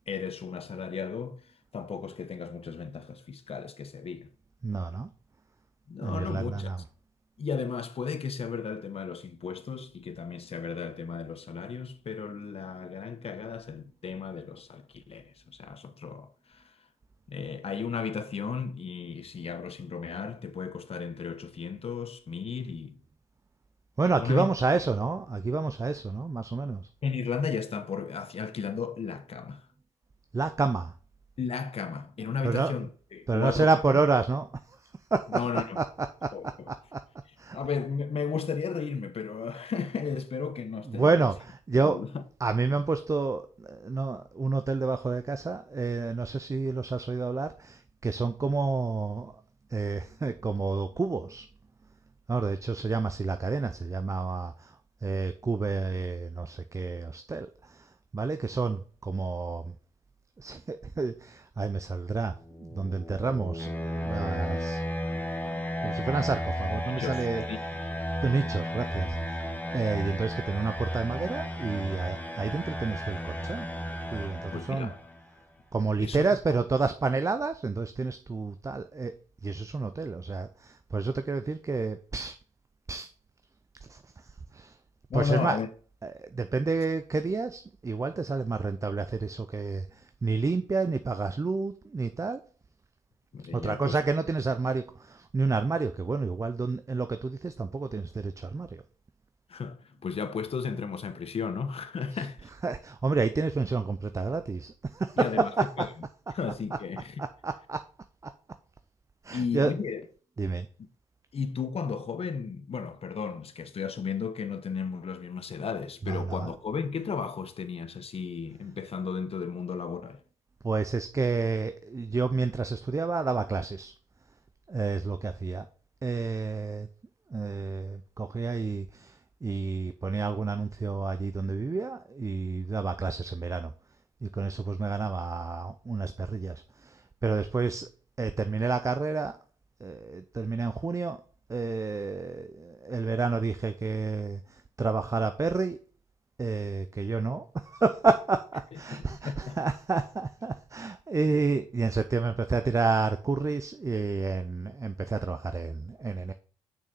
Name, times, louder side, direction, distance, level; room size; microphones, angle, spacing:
voice 1, 0.1-1.4 1.7-4.3 5.9-6.7 7.4-16.6 17.3-23.0 24.2-24.5 24.7-24.8 27.0-29.6 31.4-34.0 35.3-35.8 36.3-36.5 37.5-41.3 41.8-42.2 66.9-67.6 74.5-75.0 76.0-76.3 85.1-85.7 93.3-94.0 99.5-102.5 105.2-105.5 105.8-105.9 106.3-107.1 109.3-110.0 111.3-120.2 149.1-149.6, left 6 dB, 45° left, 1.1 m, -34 dB
voice 2, 4.6-5.1 6.0-6.8 24.0-26.9 30.3-30.9 32.2-32.7 33.3-35.4 35.8-36.3 36.7-37.0 37.4-37.6 40.9-42.0 42.4-49.4 49.7-51.5 52.3-59.8 60.4-62.3 62.6-64.8 65.4-67.4 68.2-73.7 74.1-74.9 75.7-79.1 79.4-82.4 82.9-83.1 83.8-84.8 85.1-85.6 86.0-92.4 93.5-98.8 102.1-102.2 102.6-105.7 107.2-107.8 108.2-108.3 109.2-109.7 110.4-110.7 116.0-116.5 120.6-123.9 124.7-125.6 126.0-126.9 127.3-133.7 134.2-137.9 138.2-139.4 139.8-141.2 141.5-145.8 146.4-156.3, right 4 dB, 20° right, 0.5 m, -30 dB
sound 1, 62.4-75.2, equal, 10° left, 1.3 m, -34 dB
6.7 x 6.1 x 4.1 m
cardioid pair, 75°, 14 cm